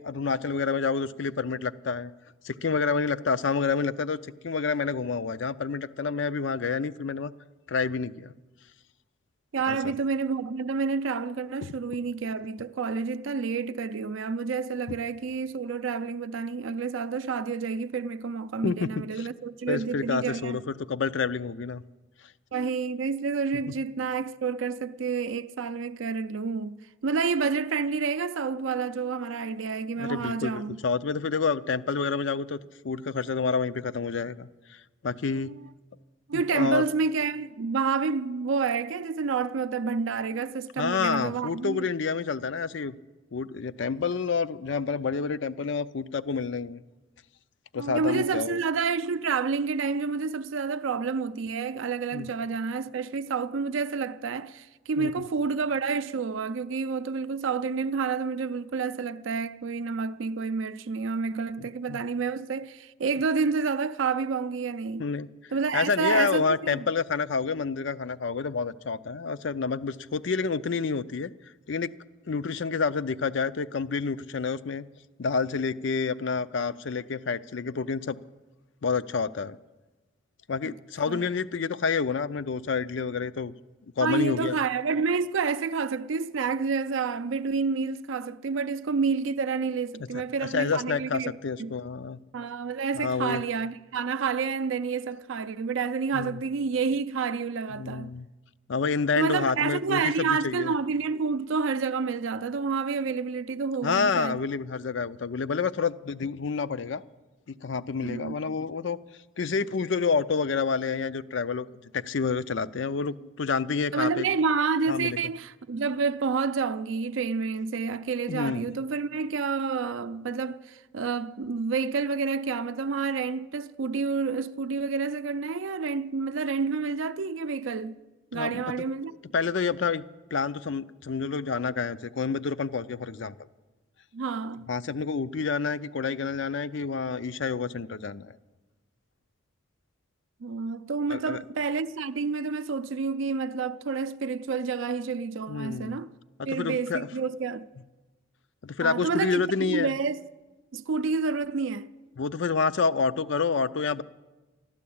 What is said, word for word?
अरुणाचल वगैरह में जाओगे तो उसके लिए परमिट लगता है, सिक्किम वगैरह में नहीं लगता, असम वगैरह में लगता है। तो सिक्किम वगैरह मैंने घुमा हुआ है, जहाँ परमिट लगता है ना मैं अभी वहाँ गया नहीं, फिर मैंने वहाँ ट्राई भी नहीं किया यार अभी ऐसा। तो मैंने बहुत मतलब मैंने ट्रैवल करना शुरू ही नहीं किया, अभी तो कॉलेज इतना लेट कर रही हूँ मैं। अब मुझे ऐसा लग रहा है कि सोलो ट्रैवलिंग पता नहीं अगले साल तो शादी हो जाएगी, फिर मेरे को मौका मिले ना मिले, तो मैं सोच रही हूँ फिर फिर जितनी कहाँ से जगह सोलो, फिर तो कपल ट्रैवलिंग होगी ना। वही मैं इसलिए सोच रही हूँ जितना एक्सप्लोर कर सकती हूँ एक साल में कर लूँ। मतलब ये बजट फ्रेंडली रहेगा साउथ वाला जो हमारा आइडिया है कि मैं अरे वहां बिल्कुल बिल्कुल, जाऊँ। साउथ में तो फिर देखो टेम्पल वगैरह में जाओगे तो फूड का खर्चा तुम्हारा वहीं पे खत्म हो जाएगा। बाकी क्यों टेम्पल्स में क्या है, वहां भी वो है क्या जैसे नॉर्थ में होता है भंडारे का सिस्टम वगैरह, हाँ, तो वहां फूड तो पूरे इंडिया में चलता है ना ऐसे ही। फूड टेम्पल और जहाँ पर बड़े बड़े टेम्पल है वहाँ फूड तो आपको मिलना ही है, ये प्रसादम मुझे क्या सबसे हो। ज्यादा इशू ट्रैवलिंग के टाइम जो मुझे सबसे ज्यादा प्रॉब्लम होती है अलग अलग जगह जाना, स्पेशली साउथ में, मुझे ऐसा लगता है कि मेरे को हम्म, फूड का बड़ा इशू होगा, क्योंकि वो तो बिल्कुल साउथ इंडियन खाना तो मुझे बिल्कुल ऐसा लगता है कोई नमक नहीं कोई मिर्च नहीं, और मेरे को लगता है कि पता नहीं मैं उससे एक दो दिन से ज्यादा खा भी पाऊंगी या नहीं। नहीं, तो मतलब ऐसा नहीं ऐसा है। ऐसा वहाँ तो टेम्पल का खाना खाओगे, मंदिर का खाना खाओगे तो बहुत अच्छा होता है, और शायद नमक मिर्च होती है लेकिन उतनी नहीं होती है। लेकिन एक न्यूट्रिशन के हिसाब से देखा जाए तो एक कंप्लीट न्यूट्रिशन है उसमें, दाल से लेके अपना कार्ब से लेके फैट से लेके प्रोटीन सब बहुत अच्छा होता है। बाकी साउथ इंडियन ये तो ये तो खाया होगा ना आपने, डोसा इडली वगैरह, ये तो हाँ कॉमन ही ये हो तो गया। खाया, बट मैं इसको ऐसे खा सकती हूँ स्नैक्स जैसा, बिटवीन मील्स खा सकती हूँ, बट इसको मील की तरह नहीं ले सकती अच्छा मैं फिर अच्छा, अपने एज अ खाने के स्नैक खा लिए सकते हैं उसको, लेती हाँ। हूँ। हाँ मतलब ऐसे हाँ खा वही। लिया कि खाना खा लिया एंड देन ये सब खा रही हूँ, बट ऐसे नहीं खा सकती कि यही खा रही हूँ लगातार। हम्म, हाँ भाई, इन द तो एंड मतलब हाथ में ऐसा तो है रोटी नहीं, सब्जी आजकल चाहिए। नॉर्थ इंडियन फूड तो हर जगह मिल जाता है, तो वहां भी अवेलेबिलिटी तो होगी हाँ शायद। अवेलेबल हर जगह होता है अवेलेबल है, बस थोड़ा ढूंढना पड़ेगा कि कहाँ पे मिलेगा, हम्म। वरना वो वो तो किसी ही पूछ लो जो ऑटो वगैरह वाले हैं या जो ट्रैवल टैक्सी वगैरह चलाते हैं वो लोग तो जानते ही हैं तो कहाँ मतलब पे मैं वहां कहाँ जैसे मिलेगा। जब मैं पहुंच जाऊंगी ट्रेन वेन से, अकेले जा रही हूँ, हम्म, तो फिर मैं क्या मतलब व्हीकल वगैरह क्या, मतलब वहाँ रेंट स्कूटी स्कूटी वगैरह से करना है या रेंट, मतलब रेंट में मिल जाती है क्या व्हीकल, हाँ गाड़ियां वाड़ियां मिल मतलब, तो जाती पहले तो ये अपना प्लान तो सम, समझो लोग जाना कहाँ है, जैसे कोयम्बतूर अपन पहुंच गए फॉर एग्जाम्पल, हैं? हाँ। वहां से अपने को ऊटी जाना है कि कोडाईकनाल जाना है कि वहाँ ईशा योगा सेंटर जाना है। हाँ तो अ- मतलब अगर पहले स्टार्टिंग में तो मैं सोच रही हूँ कि मतलब थोड़ा स्पिरिचुअल जगह ही चली जाऊँ ऐसे ना, हम्म, और तो फिर फिर बेसिक जो उसके। तो फिर हाँ आपको तो स्कूटी मतलब की जरूरत ही कितना नहीं है। दूर है, स्कूटी की जरूरत नहीं है। वो तो फिर वहां से आप ऑटो करो, ऑटो या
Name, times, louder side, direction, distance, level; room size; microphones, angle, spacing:
voice 1, 0.0-2.1 2.4-7.3 7.7-8.3 9.7-9.9 18.6-19.3 19.7-20.6 20.9-21.8 30.0-32.6 32.8-35.5 36.3-36.8 40.8-42.9 43.3-46.8 47.7-48.6 52.1-52.3 55.0-55.2 61.6-62.0 65.0-71.3 71.7-71.9 72.3-74.9 75.2-78.2 78.8-79.6 80.5-83.5 84.0-84.6 90.4-92.2 92.9-93.4 96.1-96.4 97.7-98.3 98.7-100.7 103.8-107.0 107.5-109.0 109.4-111.7 111.9-114.3 114.9-115.2 118.3-118.6 128.3-128.7 129.3-130.0 130.3-133.3 134.7-138.4 141.1-141.4 145.5-146.0 146.4-147.1 148.6-150.0 152.2-154.0, left 5 dB, 65° left, 0.5 m, -28 dB
voice 2, 9.5-20.6 22.5-30.8 35.3-35.7 36.3-41.8 47.8-65.1 65.5-66.8 81.1-81.2 84.0-91.7 92.3-98.1 99.2-104.4 108.0-108.6 113.9-128.0 128.3-129.1 134.1-134.7 140.4-146.1 146.5-147.7 148.8-150.2 150.7-151.9, right 5 dB, 75° right, 0.5 m, -29 dB
13.0 x 12.0 x 8.5 m
head